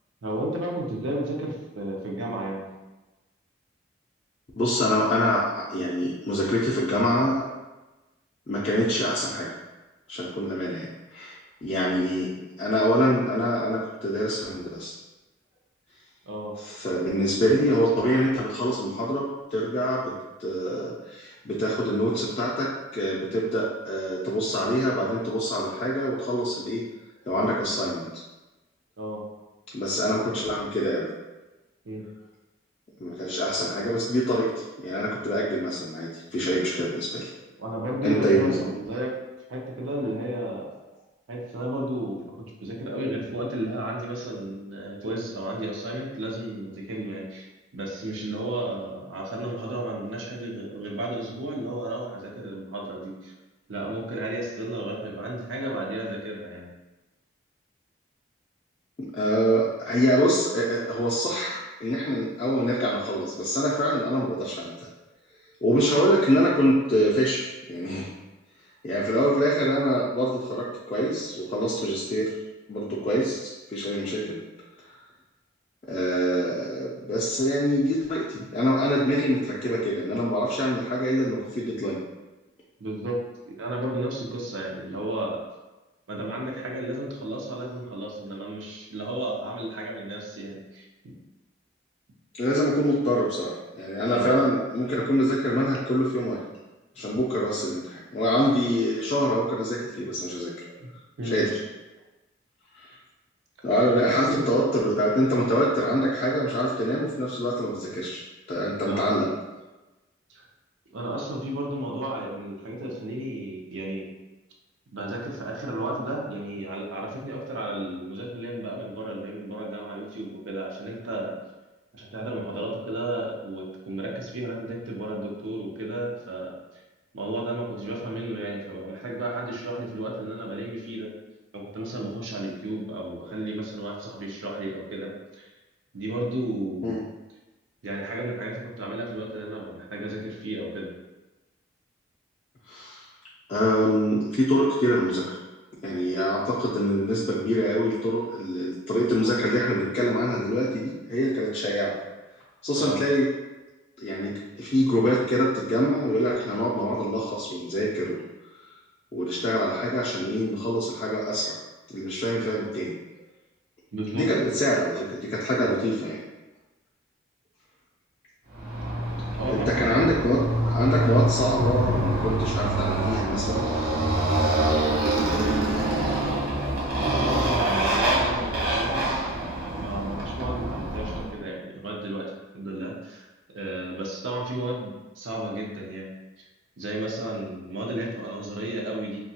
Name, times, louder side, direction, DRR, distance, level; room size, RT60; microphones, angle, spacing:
voice 1, 0.2-2.7 16.2-16.5 29.0-29.2 31.8-32.0 35.3-35.4 37.6-39.1 39.5-40.7 41.3-47.5 47.7-53.3 53.7-56.7 82.8-83.2 83.5-85.4 86.1-91.1 94.1-94.5 100.8-100.9 101.2-101.5 104.0-104.5 108.8-109.1 110.3-110.4 110.9-114.1 114.9-121.3 121.9-126.5 127.1-131.1 131.5-135.5 135.9-137.0 137.8-140.9 152.7-153.0 163.9-164.2 169.3-170.0 175.3-176.3 177.2-179.3 179.7-183.3 183.5-186.1 186.8-189.3, right 1 dB, 85° right, -2 dB, 0.6 m, -33 dB
voice 2, 4.6-7.4 8.5-9.5 10.1-12.3 12.6-14.9 16.6-19.2 19.5-20.0 20.4-26.9 27.3-28.1 29.7-31.1 33.0-37.5 38.0-38.7 59.1-64.9 65.6-68.1 68.8-72.3 72.7-74.4 75.9-82.0 92.4-96.4 97.0-100.5 101.2-101.6 102.7-103.0 103.6-108.2 108.5-109.3 136.8-137.0 142.7-143.1 143.5-145.4 145.8-151.9 152.6-153.3 154.0-158.2 159.1-161.6 161.9-162.9 164.1-166.2 169.5-173.7, equal, 35° left, -7 dB, 0.3 m, -25 dB
Motorcycle, 168.6-181.3, right 1 dB, 50° right, 0.7 m, -25 dB
2.7 x 2.2 x 2.7 m, 1.1 s
head